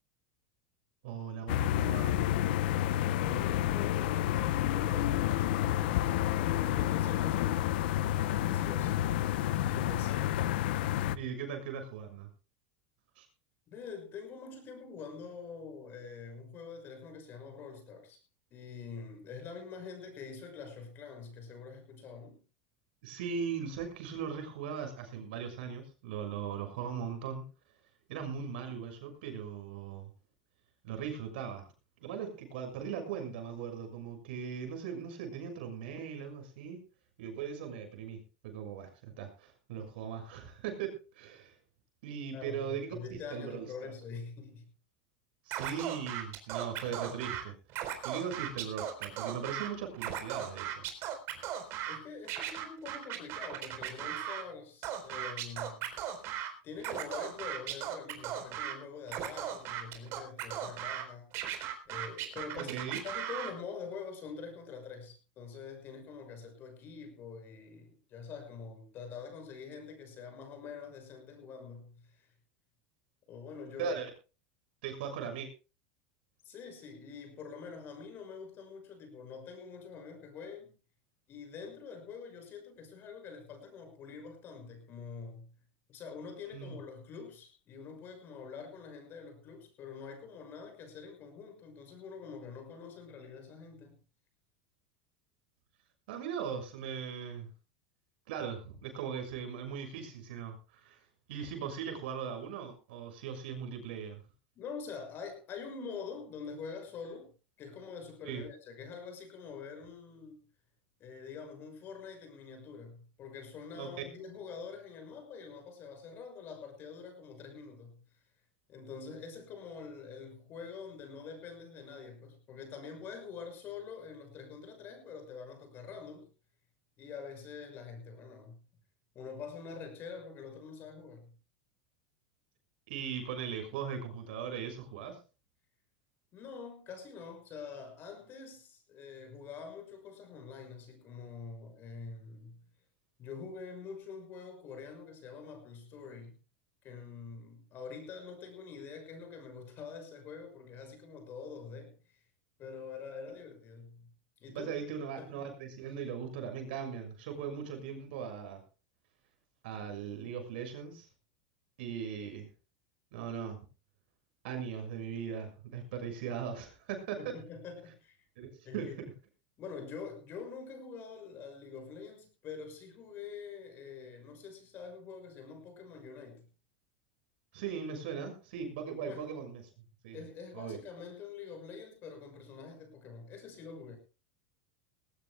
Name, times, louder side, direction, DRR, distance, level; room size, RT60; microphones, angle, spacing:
voice 1, 1.0-2.2 11.1-12.3 13.2-13.3 23.0-27.4 28.1-30.1 30.8-31.7 32.0-36.8 37.2-41.5 42.0-43.9 45.5-47.5 48.0-50.8 62.5-63.0 73.8-74.1 74.8-75.5 86.5-86.8 96.1-97.5 98.3-101.0 101.3-104.2 108.3-108.4 113.8-113.9 132.9-135.2 154.5-158.6 159.6-161.1 161.8-162.5 163.1-163.6 164.4-167.3 168.4-169.1 177.5-179.6 180.0-180.2 180.5-180.8, right 7 dB, 75° right, 6 dB, 6.4 m, -39 dB
sound 1, 1.5-11.2, left 12 dB, 75° left, 0.8 m, -29 dB
voice 2, 3.2-7.8 8.4-9.1 9.3-10.3 13.7-18.2 18.5-22.4 42.3-44.7 51.9-55.9 56.6-61.3 61.9-62.8 63.0-72.3 73.3-74.0 76.4-80.7 81.3-85.5 85.9-94.0 104.6-107.3 107.6-110.4 111.0-118.0 118.7-126.3 127.0-128.6 129.1-131.4 136.3-142.6 143.2-146.4 146.8-152.0 152.6-154.1 154.4-154.7 155.2-155.5 167.2-168.2 168.6-169.0 169.6-176.5 179.0-179.3 180.1-184.0, left 5 dB, 40° left, 7 dB, 6.2 m, -45 dB
Scratching (performance technique), 45.5-47.4 47.7-49.7 50.0-52.0 52.3-54.4 54.8-56.5 56.8-58.7 59.1-61.0 61.3-63.5, right 11 dB, 50° right, 4.2 m, -37 dB
20.0 x 18.5 x 2.3 m, 0.32 s
supercardioid pair, 130°, 6 cm